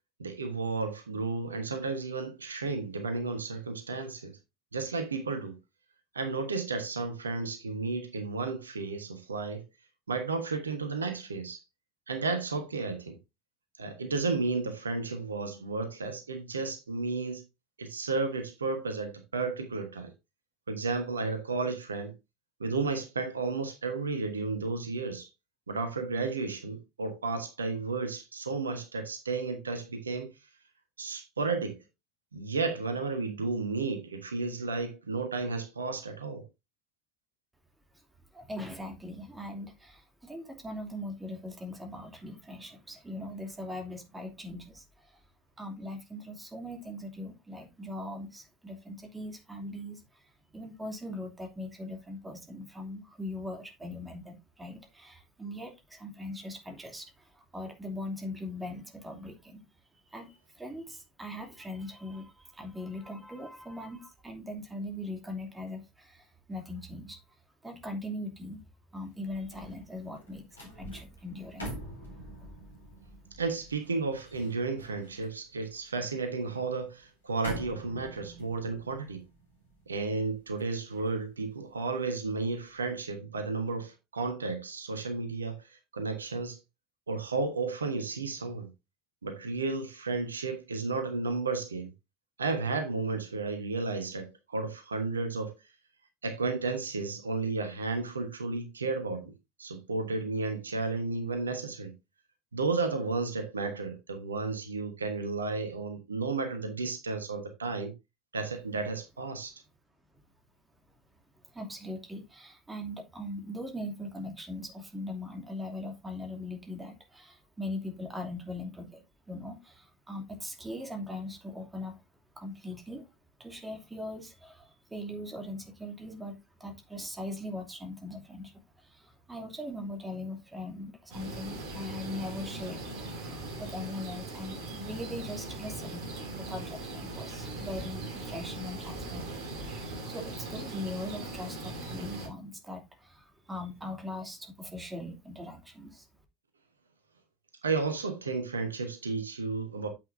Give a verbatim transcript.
They evolve, grow, and sometimes even shrink depending on circumstances, just like people do. I've noticed that some friends you meet in one phase of life might not fit into the next phase. And that's okay, I think. Uh, it doesn't mean the friendship was worthless, it just means it served its purpose at the particular time. For example, I had a college friend with whom I spent almost every day during those years. But after graduation, our paths diverged so much that staying in touch became sporadic. Yet, whenever we do meet, it feels like no time has passed at all. Exactly. And I think that's one of the most beautiful things about deep friendships. You know, they survive despite changes. Um, life can throw so many things at you, like jobs, different cities, families, even personal growth that makes you a different person from who you were when you met them, right? And yet, some friends just adjust, or the bond simply bends without breaking. I have friends. I have friends who I barely talk to for months, and then suddenly we reconnect as if nothing changed. That continuity, um, even in silence, is what makes the friendship enduring. And speaking of enduring friendships, it's fascinating how the quality often matters more than quantity. In today's world, people always measure friendship by the number of contacts, social media connections, or how often you see someone. But real friendship is not a numbers game. I have had moments where I realized that out of hundreds of acquaintances, only a handful truly cared about me, supported me, and challenged me when necessary. Those are the ones that matter, the ones you can rely on no matter the distance or the time that, that has passed. Absolutely. And um, those meaningful connections often demand a level of vulnerability that many people aren't willing to give, you know. Um, it's scary sometimes to open up completely, to share fears, failures, or insecurities, but that's precisely what strengthens a friendship. I also remember telling a friend something I had never shared with anyone else, and the way they just listened without judgment was very refreshing and transparent. So it's those layers of trust that create bonds that um, outlast superficial interactions. I also think friendships teach you about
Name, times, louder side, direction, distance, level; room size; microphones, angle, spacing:
voice 1, 0.2-4.4 4.7-5.6 6.1-9.6 10.1-11.6 12.1-13.2 13.8-17.4 17.8-20.1 20.7-22.1 22.6-25.3 25.7-30.3 31.0-31.8 32.3-36.4 73.4-79.2 79.9-86.6 87.1-88.7 89.2-91.9 92.4-95.5 96.2-99.3 99.6-101.9 102.5-107.9 108.3-109.5 147.6-149.9, right 3 dB, 80° right, 1.2 m, -33 dB
voice 2, 38.3-45.2 45.6-50.2 50.5-59.7 60.1-67.2 67.6-68.6 68.9-70.4 70.7-71.8 111.4-121.9 122.4-123.1 123.4-136.0 136.3-146.1, left 1 dB, 15° right, 2.8 m, -40 dB
sound 1, 69.0-82.3 82.7-83.0, equal, 80° left, 3.7 m, -47 dB
sound 2, 131.1-142.3, right 2 dB, 55° right, 2.7 m, -40 dB
9.1 x 8.2 x 2.6 m
figure-of-eight pair, 65°, 0 cm